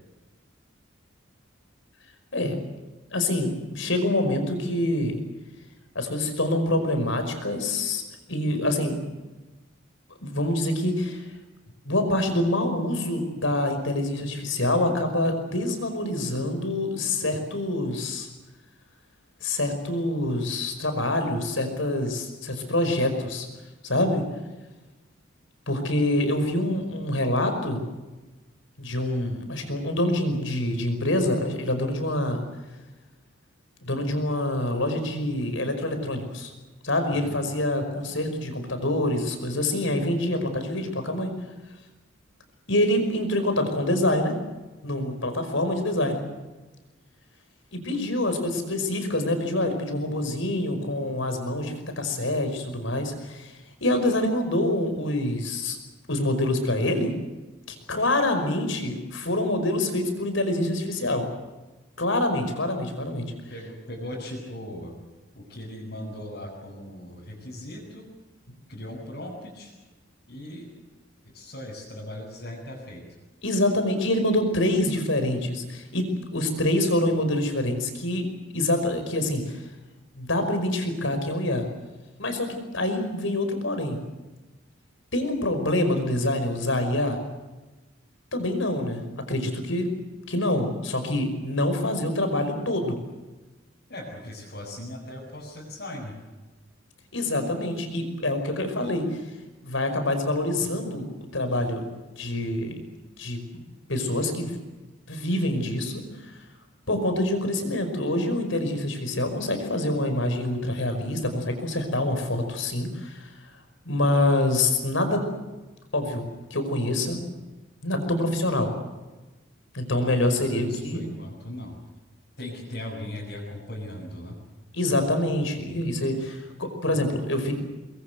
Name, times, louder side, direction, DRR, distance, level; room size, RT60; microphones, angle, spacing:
voice 1, 3.1-5.2 6.0-8.0 8.3-9.0 10.2-11.3 11.9-18.3 19.4-23.5 23.8-24.2 25.7-27.8 28.8-32.4 33.8-36.5 36.8-41.3 42.7-44.3 44.8-46.2 47.7-55.8 56.1-57.1 57.7-61.3 62.0-63.3 73.4-78.3 78.5-79.7 80.1-81.7 82.2-84.0 85.1-87.2 88.3-89.0 89.3-89.9 90.3-93.0 97.1-99.2 99.6-101.1 101.3-101.8 102.2-102.7 103.2-103.5 103.9-104.6 105.1-106.4 106.9-113.3 113.9-115.3 115.9-117.2 117.8-118.7 119.7-121.0 124.7-127.5, left 1 dB, 75° left, 7 dB, 5.3 m, -26 dB
voice 2, 37.1-37.4 63.5-64.9 65.3-68.1 68.7-69.7 70.3-70.7 71.2-73.0 93.9-96.1 120.4-121.8 122.4-124.4, left 1 dB, 55° left, -6 dB, 6.4 m, -38 dB
23.5 x 22.0 x 8.0 m, 1.2 s
head